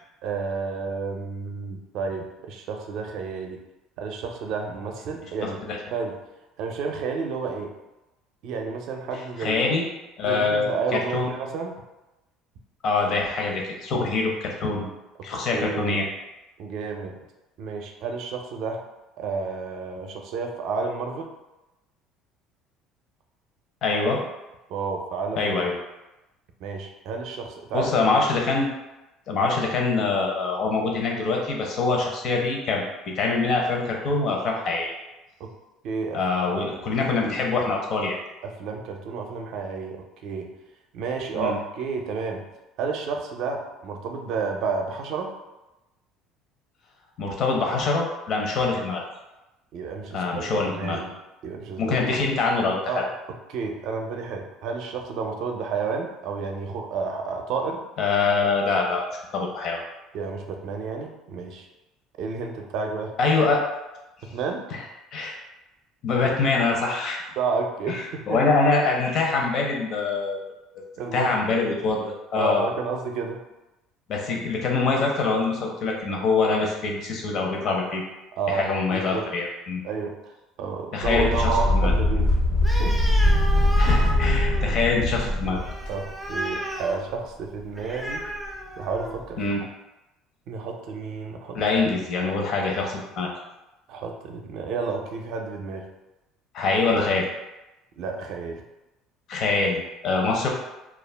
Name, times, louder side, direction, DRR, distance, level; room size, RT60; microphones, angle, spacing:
voice 1, 0.2-3.6 4.0-5.6 5.9-6.2 6.6-7.7 8.4-9.8 10.2-11.7 15.5-16.0 16.6-17.2 17.6-18.8 19.2-21.3 24.7-25.5 26.6-27.9 35.4-35.5 35.8-36.8 38.4-40.5 40.9-42.5 42.8-45.3 49.7-51.1 51.4-52.0 52.9-57.8 60.1-61.6 62.2-63.1 64.2-64.6 67.4-68.4 71.0-71.3 72.3-73.4 78.4-79.3 79.8-80.2 80.6-82.4 82.8-83.0 85.9-88.3 88.8-89.4 90.5-91.6 93.9-95.9 98.0-98.6, right 4 dB, 65° right, 3 dB, 0.4 m, -31 dB
voice 2, 9.4-9.9 10.2-11.2 12.8-14.8 15.2-16.0 23.8-24.2 25.3-25.7 27.7-28.7 29.3-32.8 33.2-34.9 36.1-38.2 41.3-41.6 47.2-49.0 50.1-51.0 51.8-53.0 58.0-59.0 59.3-59.8 63.2-63.6 64.7-64.8 65.1-65.3 66.0-67.2 67.9-70.4 71.1-72.7 74.1-78.0 78.5-79.8 80.9-81.9 83.8-85.6 89.4-89.6 91.5-93.3 96.5-97.3 99.3-100.5, left 4 dB, 55° left, 0 dB, 0.6 m, -24 dB
sound 1, 81.0-86.0, left 1 dB, 85° left, 0.9 m, -21 dB
Animal, 82.6-89.3, equal, ahead, 0.4 m, -34 dB
2.3 x 2.1 x 3.3 m, 1.0 s
supercardioid pair, 105°, 0 cm